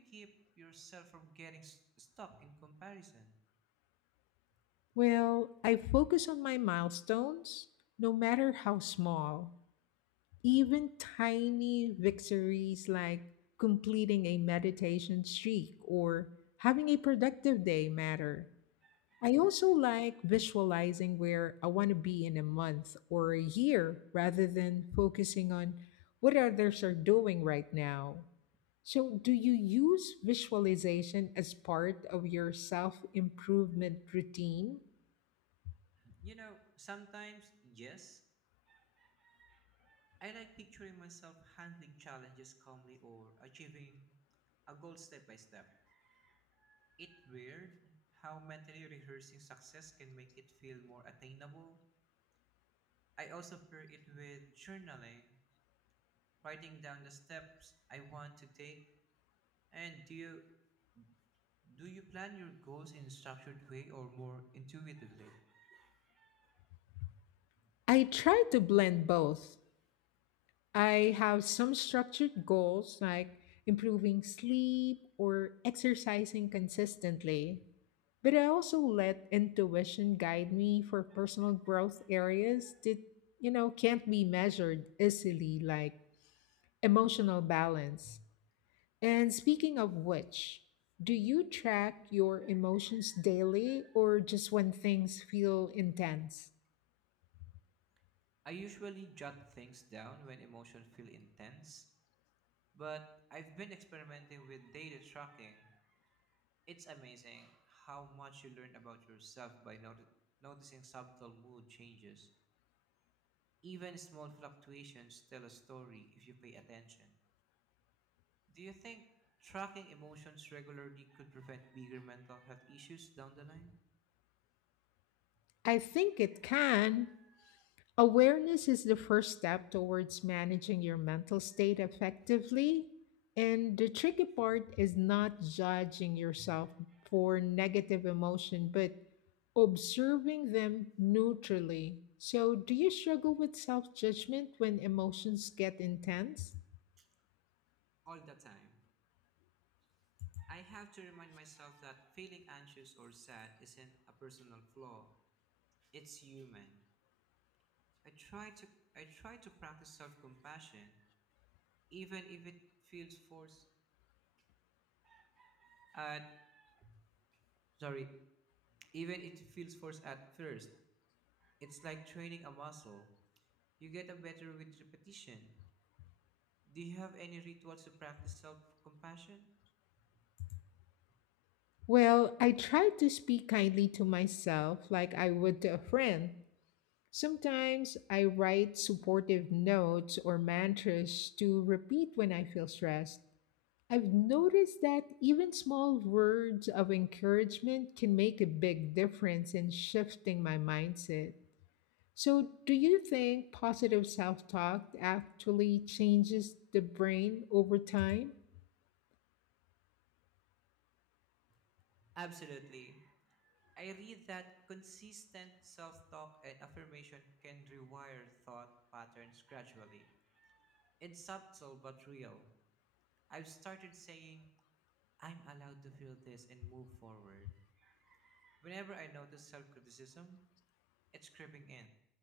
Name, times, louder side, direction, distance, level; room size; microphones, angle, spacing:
voice 1, 0.0-3.3 18.8-19.6 36.0-38.2 38.7-44.1 44.7-51.8 53.2-55.4 56.4-58.8 59.7-60.4 61.0-61.1 61.6-66.6 71.5-71.6 71.9-72.4 81.1-81.2 81.7-81.8 82.6-82.8 86.4-86.5 88.0-88.1 92.4-93.3 93.7-94.0 98.4-101.8 102.7-103.0 103.3-105.8 106.7-110.1 110.4-112.3 113.6-117.1 118.5-119.0 119.4-123.8 127.0-127.6 136.4-137.2 147.0-147.1 148.1-148.8 150.4-153.9 154.2-155.1 155.8-156.8 158.0-158.7 158.9-161.0 161.9-162.6 162.8-163.6 165.0-166.9 167.8-168.1 168.9-170.7 171.4-173.1 173.8-175.6 176.7-178.6 178.8-179.5 212.2-218.7 218.9-222.5 223.3-224.5 225.2-227.5 227.8-230.4 231.2-231.9, right 5 dB, 25° right, 1.8 m, -53 dB
voice 2, 5.0-7.7 8.0-9.5 10.4-13.2 13.6-16.3 16.6-18.5 19.2-22.8 23.1-25.7 26.2-28.2 28.9-34.8 67.9-69.5 70.7-73.3 73.7-77.6 78.2-83.0 83.4-85.9 86.8-88.2 89.0-90.6 91.0-96.4 125.6-127.1 128.0-132.9 133.4-136.7 137.1-138.9 139.6-146.5 181.9-186.3 187.1-193.2 193.9-201.3 202.2-208.3, left 19 dB, 85° left, 0.5 m, -32 dB
14.0 x 9.2 x 9.4 m
cardioid pair, 165°, 0 cm